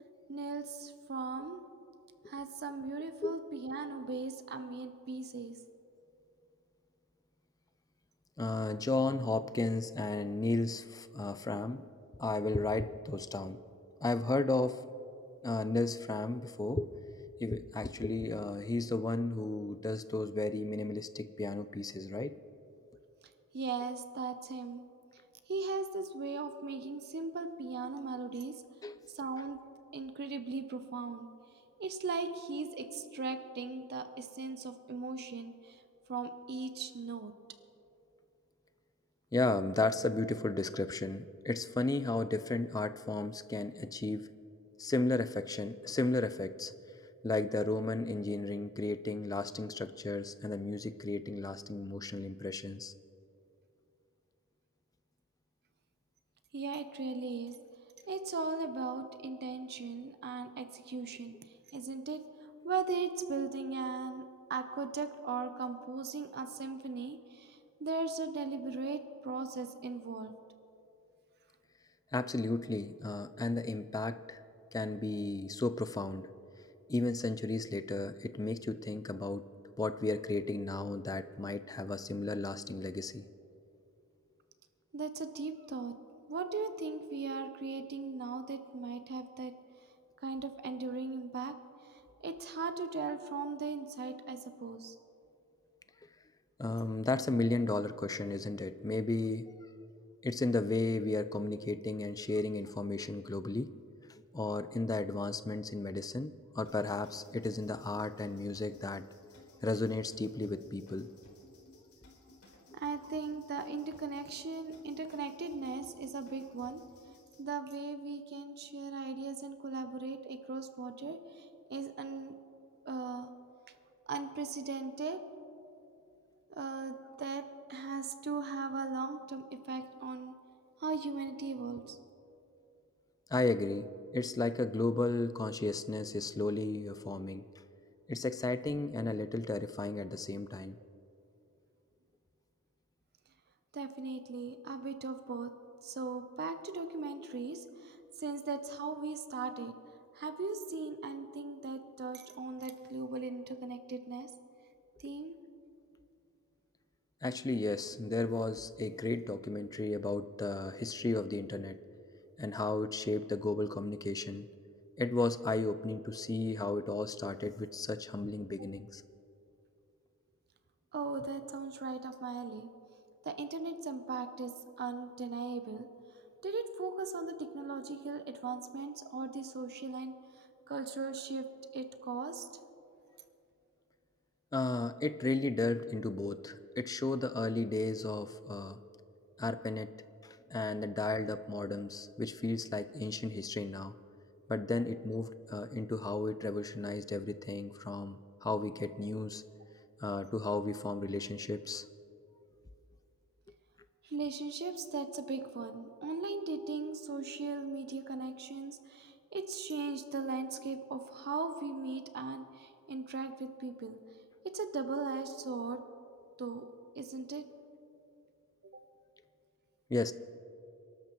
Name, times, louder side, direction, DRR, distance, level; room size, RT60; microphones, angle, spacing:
voice 1, 0.3-1.6 2.3-5.6 23.5-24.8 25.5-28.6 29.1-29.6 29.9-31.3 31.8-35.8 36.1-37.3 56.5-57.5 58.1-61.4 61.7-62.2 62.6-70.3 84.9-85.9 86.3-89.5 90.2-91.6 91.9-94.9 112.7-116.8 117.4-122.3 122.9-123.3 124.1-125.2 126.5-130.3 130.8-132.0 143.7-145.5 145.8-149.7 150.1-154.3 155.0-155.4 170.9-172.7 173.2-174.5 174.8-175.9 176.4-181.5 181.7-182.5 204.0-214.0 214.5-215.8 216.4-216.7 217.0-217.5 218.7-218.8, right 4 dB, 45° right, 10 dB, 0.6 m, -38 dB
voice 2, 8.4-11.8 12.2-13.6 14.0-14.8 15.4-22.3 28.8-29.0 39.3-44.3 44.8-46.7 47.2-52.9 72.1-74.4 74.7-76.3 76.9-79.4 79.8-83.2 96.6-99.5 100.2-103.7 104.1-109.0 109.6-111.1 133.3-137.5 138.1-140.8 157.2-161.8 162.4-164.5 165.0-169.0 184.5-188.8 189.4-189.9 190.2-193.9 194.5-199.4 200.0-201.9 219.9-220.1, left 2 dB, 15° left, 13 dB, 0.4 m, -34 dB
sound 1, 106.7-117.4, left 2 dB, 70° left, 4.0 m, -59 dB
28.5 x 12.5 x 3.0 m, 2.8 s
head